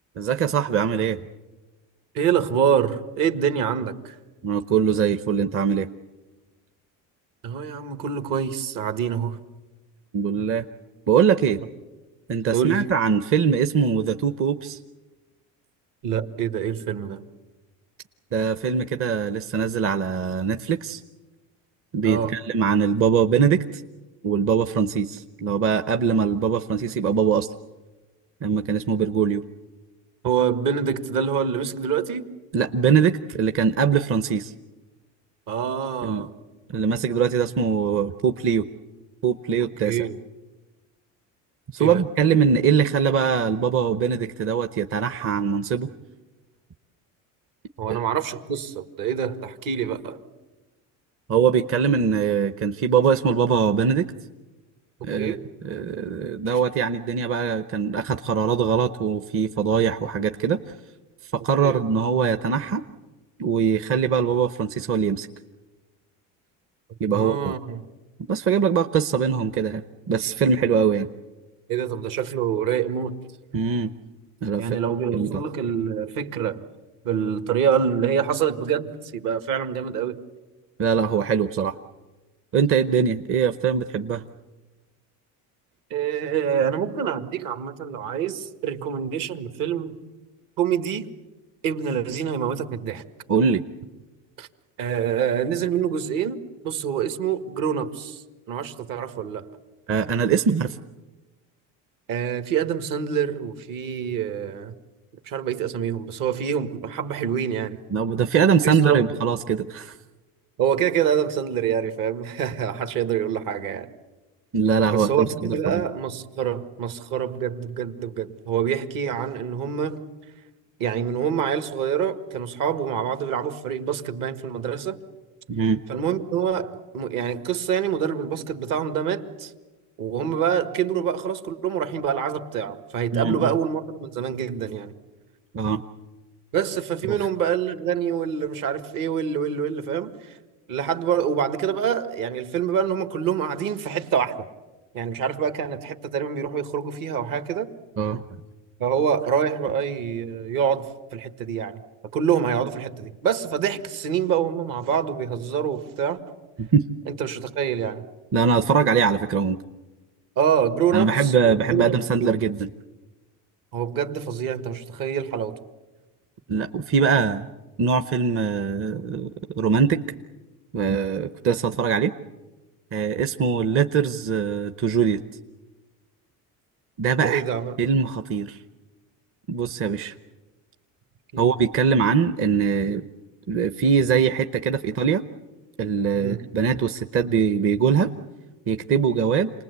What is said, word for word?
ازيك يا صاحبي؟ عامل ايه؟ ايه الاخبار؟ ايه الدنيا عندك؟ انا كله زي الفل. انت عامل ايه؟ اهو يا عم كله كويس، قاعدين اهو. الحمد لله. بقول لك ايه، انت قول سمعت لي. عن فيلم اسمه ذا تو بوبس؟ لا، ايه ده؟ ايه الفيلم ده؟ ده فيلم كده لسه نازل على نتفليكس. اه. بيتكلم عن البابا بنديكت والبابا فرانسيس، اللي هو بقى قبل ما البابا فرانسيس يبقى بابا اصلا، لما كان اسمه بيرجوليو. هو بنديكت ده اللي هو اللي مسك دلوقتي؟ لا، بنديكت اللي كان قبل فرانسيس. اه. اللي ماسك دلوقتي ده اسمه بوب ليو، بوب ليو التاسع. اوكي. بس هو ايه بقى ده؟ بيتكلم ان ايه اللي خلى بقى البابا بنديكت دوت يتنحى عن منصبه. هو انا ما اعرفش القصه ده، ايه ده؟ احكي لي بقى. هو بيتكلم ان كان في بابا اسمه البابا بنديكت. اوكي. آه، آه، دوت يعني الدنيا بقى كان اخد قرارات غلط وفي فضايح وحاجات كده، فقرر اوكي. ان هو يتنحى ويخلي بقى البابا فرانسيس هو اللي يمسك، يبقى هو هو. اه. بس فجيب لك بقى قصة بينهم كده يعني. بس فيلم حلو قوي يعني. ايه ده؟ طب ده شكله رايق موت. امم لا، يعني فيلم لو بيوصل جامد. لك الفكره بالطريقه اللي هي حصلت بجد يبقى فعلا جامد قوي. لا لا، هو حلو بصراحة. انت ايه الدنيا؟ ايه افلام بتحبها؟ آه، انا ممكن اديك عامه لو عايز ريكومنديشن لفيلم كوميدي ابن الذين يموتك من الضحك. قول لي. آه، نزل منه جزئين. بص، هو اسمه جرون ابس، انا معرفش انت تعرفه ولا لا. آه انا الاسم عارفه. آه، في ادم ساندلر وفي آه، مش عارف بقيه اساميهم، بس هو فيهم حبه حلوين يعني. لو ده في ادم تحس ساندلر يبقى لو خلاص كده. هو كده كده ادم ساندلر يعني، فاهم؟ محدش يقدر يقول له حاجه يعني. لا لا، هو بس هو ادم الفيلم ساندلر طبعا. بقى مسخره مسخره بجد بجد بجد. هو بيحكي عن ان هم يعني من هم عيال صغيرة كانوا صحاب ومع بعض بيلعبوا في فريق باسكت باين في المدرسة. مم. فالمهم إن هو م- يعني القصة يعني مدرب الباسكت بتاعهم ده مات. وهم بقى كبروا بقى خلاص كلهم ورايحين بقى العزا بتاعه، فهيتقابلوا بقى أول مم. مرة من زمان جدا يعني. اه. بس ففي اوف. منهم بقى الغني واللي مش عارف ايه واللي واللي واللي فاهم. لحد بقى وبعد كده بقى يعني الفيلم بقى ان هم كلهم قاعدين في حتة واحدة. يعني مش عارف بقى كانت حتة تقريبا بيروحوا يخرجوا فيها او حاجة كده. اه. فهو رايح بقى ي- يقعد في الحتة دي يعني، فكلهم هيقعدوا في الحتة دي بس. فضحك السنين بقى وهم مع بعض وبيهزروا وبتاع. انت مش متخيل يعني. لا، انا هتفرج عليه على فكره ممكن. اه، جرون انا بحب ابس بحب ادم وفيلم ساندلر جرون. جدا. هو بجد فظيع، انت مش متخيل حلاوته. لا، وفي بقى نوع فيلم آه، رومانتك، آه، كنت لسه هتفرج عليه. آه، اسمه ليترز تو جوليت. ده ده ايه بقى ده عمل؟ فيلم خطير. بص يا باشا، هو بيتكلم عن ان في زي حته كده في ايطاليا، ال- مم. البنات والستات بي- بيجوا لها يكتبوا جواب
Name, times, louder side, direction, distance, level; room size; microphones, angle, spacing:
voice 1, 0.2-1.2 4.4-5.9 10.1-10.6 11.1-11.6 12.3-14.8 18.3-21.0 21.9-23.8 24.2-27.5 28.4-29.4 32.5-34.5 36.0-36.3 36.7-38.6 39.2-40.0 41.7-45.9 47.9-48.0 51.3-54.1 55.0-55.4 55.6-60.6 61.2-62.8 63.4-65.3 67.0-67.5 68.3-69.8 70.1-71.1 73.5-73.9 74.4-74.8 75.1-75.4 80.8-81.8 82.5-84.3 93.3-93.6 99.9-100.8 107.9-109.9 114.5-115.8 125.5-125.8 133.1-133.5 135.5-135.8 137.1-137.2 148.0-148.2 156.6-156.8 158.3-159.6 160.9-162.7 166.5-167.4 167.8-169.3 169.6-170.0 170.7-172.1 172.9-175.2 177.0-177.4 177.8-178.6 179.5-180.1 181.4-183.1 183.5-185.2 185.8-188.1 188.7-189.5, right 6 dB, 35° right, 0.8 m, -22 dB
voice 2, 2.1-4.2 7.4-9.4 12.5-12.8 16.0-17.2 22.0-22.3 30.2-32.3 35.5-36.3 39.8-40.2 41.8-42.0 47.8-50.2 55.2-55.5 56.5-56.6 61.6-61.8 67.1-67.8 71.7-73.2 74.6-76.6 77.0-80.2 85.9-90.0 90.6-91.1 91.6-93.0 94.4-94.5 94.8-99.5 102.1-104.8 105.3-107.8 108.6-109.0 110.6-113.9 114.9-120.0 120.8-125.0 125.9-129.5 130.0-134.9 136.5-140.4 140.7-144.4 144.9-147.7 148.8-151.8 152.1-156.2 157.2-158.0 160.4-162.3 163.7-165.6 177.2-177.8 181.3-181.5 186.1-186.4, right 8 dB, 60° right, 1.8 m, -26 dB
28.0 x 20.0 x 8.2 m
cardioid pair, 110°, 37 cm